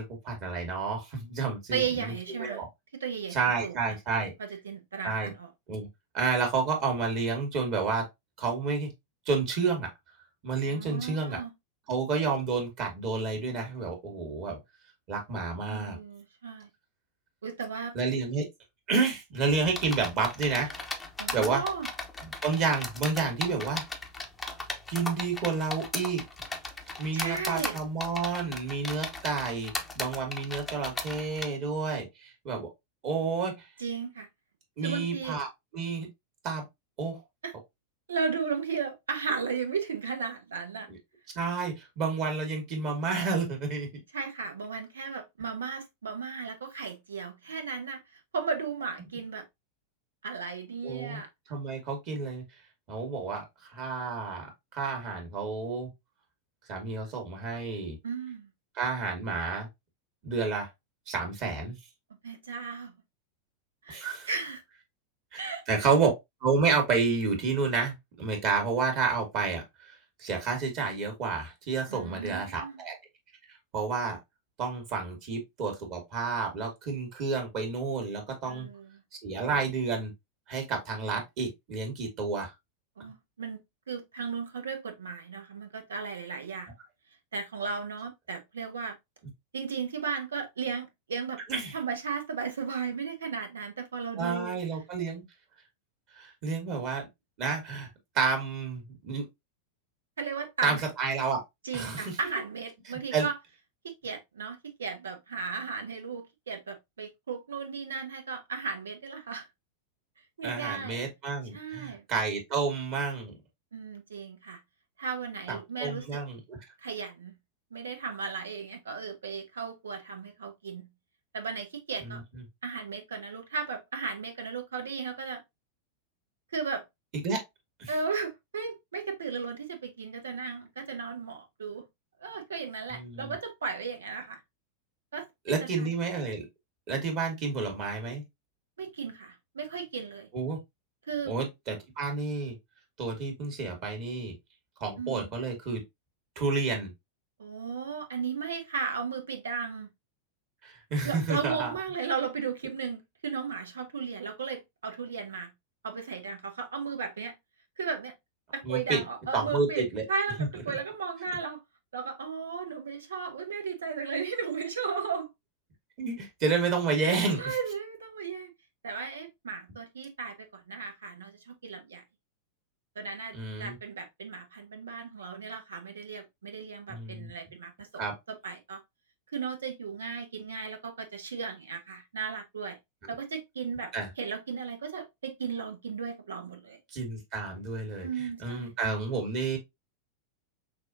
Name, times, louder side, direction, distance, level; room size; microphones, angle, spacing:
voice 1, 0.0-2.1 2.4-2.7 3.3-4.3 5.0-5.3 5.7-5.9 6.1-8.0 8.4-8.9 9.3-9.9 10.4-11.4 11.9-14.6 15.1-16.0 17.9-18.4 18.9-20.7 21.3-21.6 22.2-23.8 24.9-26.2 27.0-32.7 33.0-33.7 34.8-35.5 35.7-36.1 36.4-36.6 37.0-37.2 40.9-41.0 41.4-43.9 49.0-49.1 50.8-51.2 51.5-52.4 52.9-55.9 56.7-58.0 58.8-59.7 60.2-60.7 61.1-61.8 63.9-64.3 65.3-65.4 65.7-66.1 66.4-69.9 70.2-72.9 73.5-74.2 74.6-78.7 79.2-80.1 80.5-82.5 91.5-91.8 94.2-95.2 96.1-97.0 97.4-97.9 98.1-99.2 100.6-101.4 101.7-102.2 103.1-103.3 110.4-113.3 115.5-116.6 122.0-122.4 127.1-127.4 127.8-127.9 132.9-133.4 135.5-136.5 136.9-138.2 140.3-140.6 141.3-142.6 143.0-144.3 144.8-145.8 146.4-146.9 150.6-151.7 158.7-159.0 159.3-160.0 160.4-160.5 166.0-167.6 173.3-173.8 176.9-177.3 177.9-178.1 183.0-183.1 183.9-184.1 186.9-189.6, right 4 dB, 40° right, 1.8 m, -30 dB
voice 2, 1.7-2.6 3.0-3.4 3.6-4.0 4.4-5.5 10.6-11.5 15.7-16.7 17.4-17.9 21.2-21.9 27.1-27.8 33.8-34.3 34.8-35.4 37.4-37.5 38.1-40.9 44.1-49.4 50.2-51.3 58.0-58.5 62.2-62.9 63.8-64.6 65.4-65.9 71.9-72.8 78.5-79.0 83.0-83.6 83.9-86.7 87.3-89.0 89.5-91.4 91.7-94.6 100.2-100.8 101.6-103.4 103.8-109.5 110.4-111.0 111.5-112.0 113.7-114.6 115.0-116.2 116.8-117.4 117.7-120.9 121.3-122.2 122.6-125.4 126.5-126.8 127.9-131.8 132.2-134.4 135.1-135.9 138.8-140.3 141.1-141.3 145.0-145.3 147.4-149.9 151.0-155.5 155.8-157.3 157.8-158.1 158.5-161.6 161.9-165.3 167.0-168.5 168.8-172.0 173.0-178.8 179.3-182.8 183.1-183.9 184.2-186.8 188.0-188.7, right 5 dB, 70° right, 0.9 m, -35 dB
sound 1, 19.8-31.5, left 2 dB, 10° left, 0.8 m, -36 dB
5.9 x 2.5 x 2.6 m
figure-of-eight pair, 90°, 0 cm